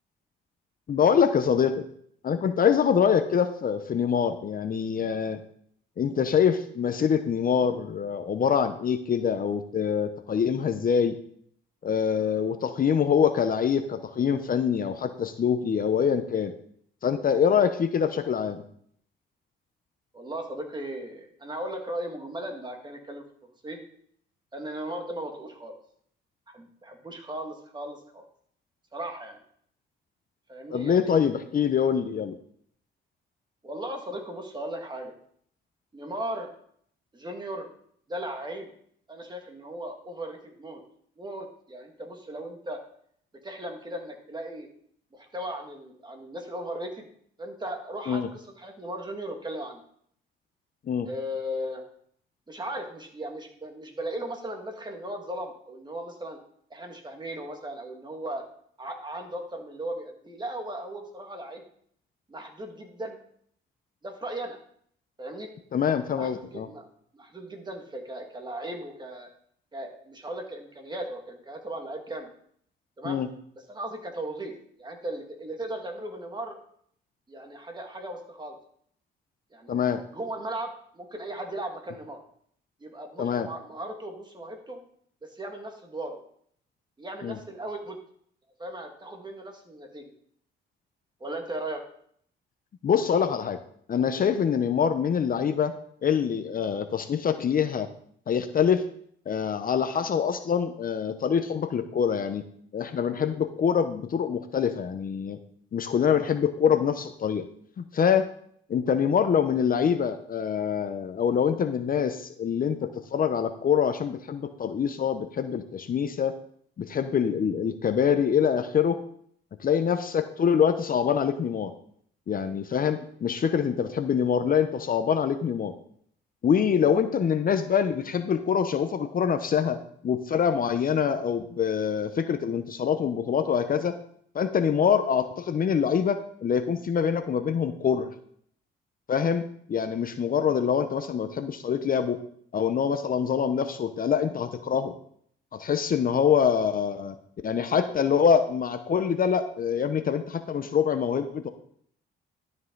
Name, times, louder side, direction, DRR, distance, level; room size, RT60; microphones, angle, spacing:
voice 1, 0.9-1.8 2.2-5.4 6.0-11.2 11.8-16.5 17.0-18.6 30.7-32.4 48.1-48.3 50.9-51.1 65.7-66.7 73.0-73.3 79.7-80.0 83.2-83.5 87.2-87.4 92.8-93.6 93.9-95.7 96.0-97.9 98.3-98.8 99.3-102.4 102.7-105.4 105.7-107.4 107.8-108.3 108.7-116.3 116.8-119.0 119.6-121.7 122.3-125.7 126.4-129.8 130.0-133.9 134.3-138.1 139.1-142.2 142.5-144.9 145.5-147.2 147.4-151.5, left 7 dB, 45° left, 9 dB, 0.7 m, -25 dB
voice 2, 20.1-23.2 23.6-23.8 24.5-25.7 26.5-28.2 28.9-29.4 30.5-31.2 33.6-35.1 35.9-36.5 37.1-37.7 38.1-38.7 39.1-40.8 41.2-42.8 43.4-44.7 45.1-47.1 47.4-49.8 51.0-51.8 52.5-56.4 56.7-58.4 58.8-61.6 62.3-63.2 64.0-64.6 65.2-65.5 66.2-66.8 67.1-69.3 69.7-72.3 73.0-73.2 73.7-74.5 74.8-76.6 77.3-78.6 79.5-79.8 80.1-82.2 82.8-84.8 85.2-86.2 87.0-88.0 88.6-90.1 91.2-91.8 139.8-140.0, right 1 dB, 20° right, 3 dB, 1.9 m, -37 dB
12.5 x 5.5 x 3.9 m, 0.64 s
cardioid pair, 90°, 20 cm